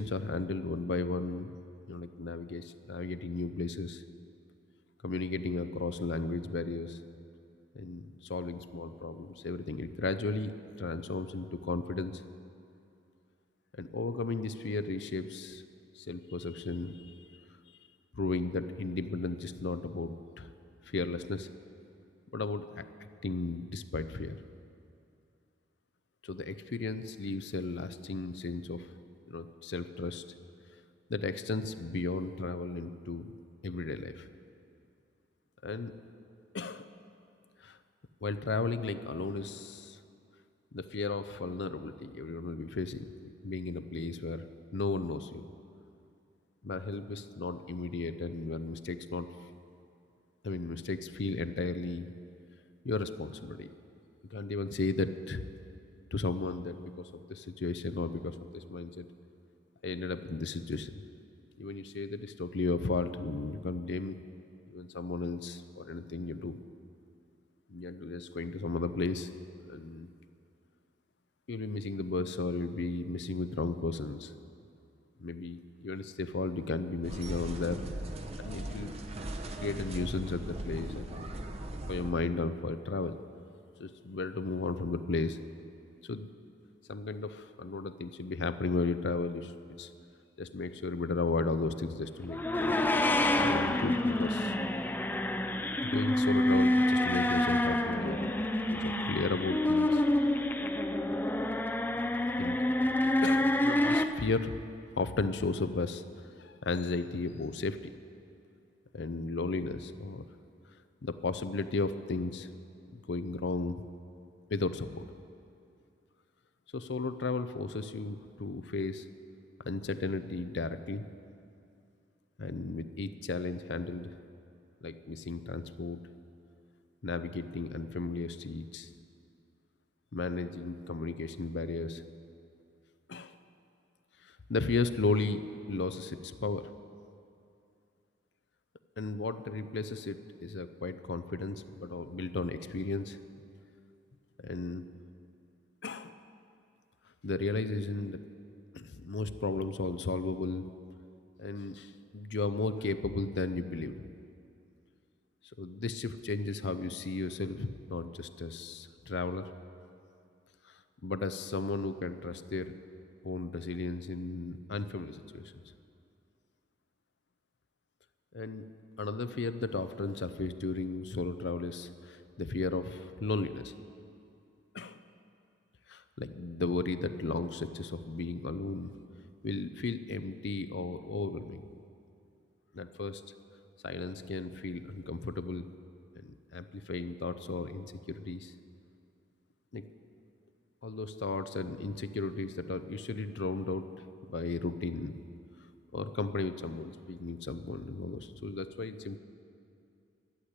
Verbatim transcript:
which are handled one by one, you know, like navigation, navigating new places, communicating across language barriers, and solving small problems. Everything it gradually transforms into confidence, and overcoming this fear reshapes self-perception, proving that independence is not about fearlessness, but about acting despite fear. So the experience leaves a lasting sense of, you know, self-trust that extends beyond travel into everyday life. And while traveling like alone is the fear of vulnerability everyone will be facing, being in a place where no one knows you, where help is not immediate, and where mistakes not, I mean mistakes feel entirely your responsibility. You can't even say that to someone that because of this situation or because of this mindset I ended up in this situation. Even you say that it's totally your fault, and you can't blame even someone else or anything you do. You're just going to some other place and you'll be missing the bus, or you'll be missing with wrong persons. Maybe even if it's their fault, you can't be missing around there, and it will create a nuisance at the place for your mind or for your travel. So it's better to move on from the place. So some kind of unwanted things should be happening while you travel. You should it's, just make sure you better avoid all those things just to make because doing solo travel just to make yourself comfortable, so clear about things. This fear often shows up as anxiety about safety and loneliness, or the possibility of things going wrong without support. So, solo travel forces you to face uncertainty directly, and with each challenge handled, like missing transport, navigating unfamiliar streets, managing communication barriers, the fear slowly loses its power. And what replaces it is a quiet confidence, but all built on experience and the realization that most problems are solvable and you are more capable than you believe. So this shift changes how you see yourself, not just as a traveler, but as someone who can trust their own resilience in unfamiliar situations. And another fear that often surfaces during solo travel is the fear of loneliness, like the worry that long stretches of being alone will feel empty or overwhelming. At first, silence can feel uncomfortable and amplifying thoughts or insecurities. Like all those thoughts and insecurities that are usually drowned out by routine or company with someone, speaking with someone, and all those. So that's why it's im-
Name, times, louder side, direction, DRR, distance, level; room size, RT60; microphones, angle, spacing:
voice 1, 0.0-1.6 1.9-4.0 5.0-7.0 7.7-10.5 10.8-12.2 13.8-15.6 16.0-17.1 18.1-20.5 20.9-21.5 22.3-22.8 23.2-24.4 26.2-28.9 29.3-30.2 31.1-33.3 33.6-34.3 35.6-36.0 36.5-36.9 37.6-37.8 38.2-40.0 40.7-45.4 46.6-49.3 50.4-52.1 52.8-53.7 54.3-55.5 56.1-59.1 59.8-61.0 61.6-64.2 64.7-66.6 67.7-69.3 69.7-70.1 71.5-74.3 75.2-77.8 78.4-78.9 79.6-81.3 81.9-83.2 83.8-85.4 86.0-86.3 86.9-89.5 89.8-89.9 90.4-92.8 93.4-94.5 95.8-98.4 98.7-100.0 102.4-102.6 103.2-104.5 105.0-106.0 106.4-107.8 108.9-110.2 111.0-112.5 112.9-113.8 114.5-115.1 116.7-119.1 119.6-121.1 122.4-124.1 124.8-126.0 127.0-128.9 130.1-132.0 133.1-133.3 134.5-135.4 135.7-136.7 139.0-143.2 144.4-144.8 145.8-146.1 147.2-148.2 148.7-150.6 151.4-154.0 155.6-159.5 161.0-162.7 163.2-165.4 168.3-168.6 169.0-173.7 174.7-175.0 175.9-178.9 179.4-181.6 182.7-183.2 183.8-185.7 186.2-188.5 189.7-189.8 190.8-193.9 194.3-195.2 195.9-199.2, left 3 dB, 65° left, 12 dB, 0.6 m, -35 dB
sound 1, 77.0-82.1, right 1 dB, 35° right, 0.9 m, -39 dB
voices in head, 92.3-104.0, left 1 dB, 10° left, 0.5 m, -28 dB
11.5 x 8.3 x 9.7 m, 2.5 s
head